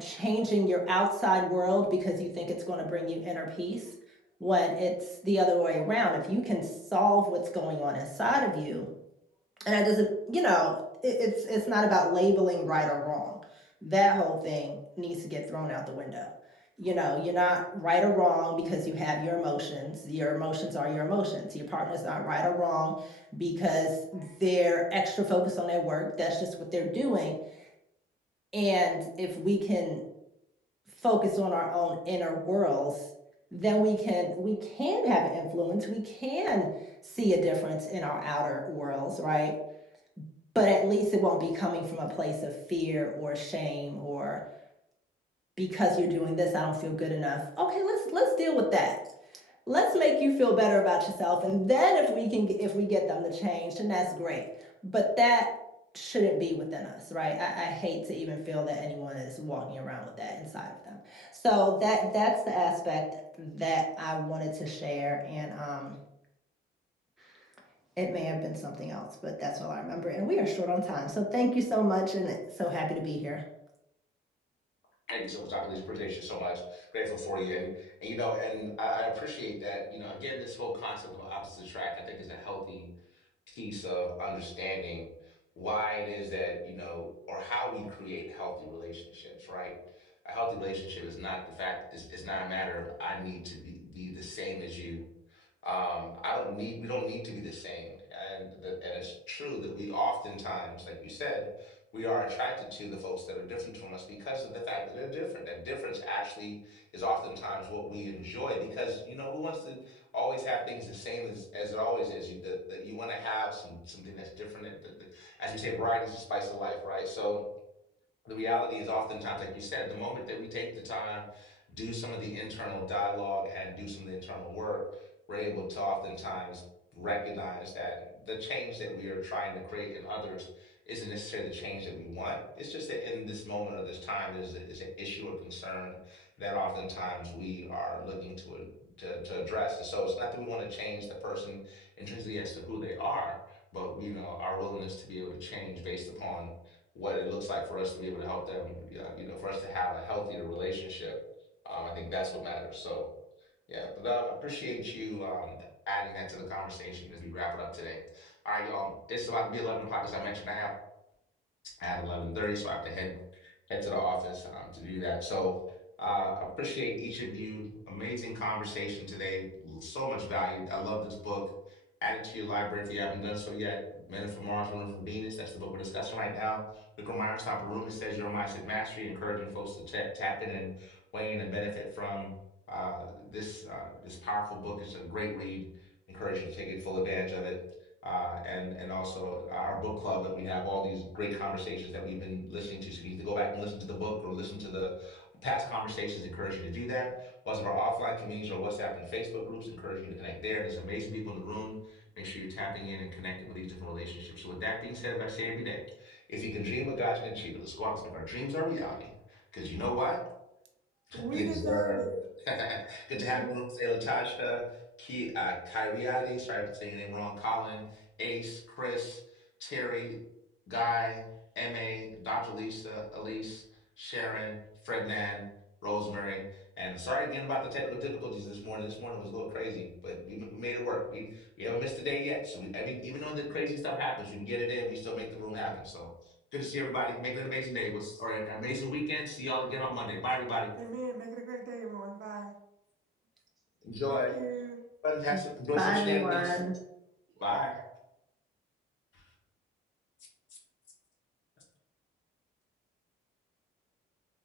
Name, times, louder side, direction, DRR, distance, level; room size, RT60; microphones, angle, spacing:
voice 1, 0.0-3.9 4.4-8.9 9.7-13.4 13.8-16.3 16.8-27.3 28.5-30.0 31.0-33.0 33.5-36.7 37.0-39.5 40.5-44.4 45.6-49.0 49.7-55.5 55.9-65.9 68.0-73.4 245.8-246.7, equal, ahead, -2 dB, 0.5 m, -29 dB
voice 2, 75.1-82.8 83.5-95.0 95.3-117.4 118.2-126.6 127.0-128.0 128.3-138.7 139.0-151.1 151.6-153.1 153.7-155.5 155.9-160.7 161.8-165.5 166.0-171.4 171.7-173.8 174.1-182.3 182.7-185.6 186.1-187.5 188.0-210.2 211.1-212.2 212.5-219.2 219.6-220.2 220.7-221.3 221.6-223.6 224.0-224.6 224.8-225.4 225.8-236.1 236.5-240.7 243.9-244.3 245.0-246.6 247.4-247.7 249.1-249.2, left 1 dB, 70° left, -1 dB, 1.1 m, -36 dB
voice 3, 211.1-212.1 213.2-213.5 240.7-242.5 244.1-244.8 247.4-247.8, right 4 dB, 65° right, 2 dB, 0.6 m, -38 dB
3.4 x 2.5 x 2.7 m, 0.81 s
cardioid pair, 90°, 20 cm